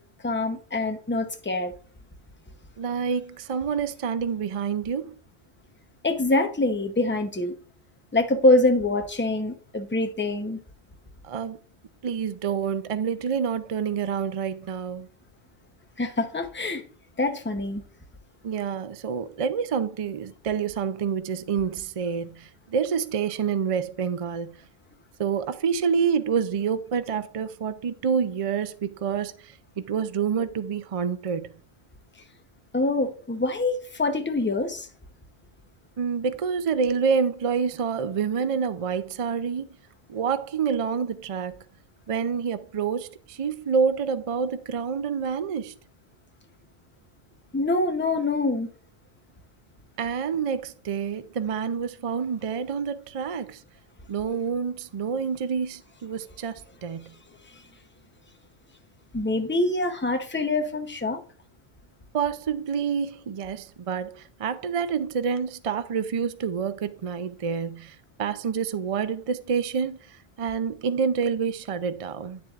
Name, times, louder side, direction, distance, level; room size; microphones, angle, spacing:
voice 1, 0.2-1.7 6.0-7.5 8.1-10.6 16.0-16.8 17.2-17.8 32.7-34.9 47.5-48.7 59.1-61.2, left 2 dB, 10° left, 0.7 m, -25 dB
voice 2, 2.8-5.1 11.2-11.6 12.0-15.1 18.4-24.6 25.2-31.5 36.0-39.7 40.1-41.6 42.1-45.7 50.0-53.6 54.1-57.2 62.1-72.4, right 6 dB, 50° right, 0.4 m, -28 dB
9.2 x 7.6 x 2.4 m
omnidirectional pair, 1.1 m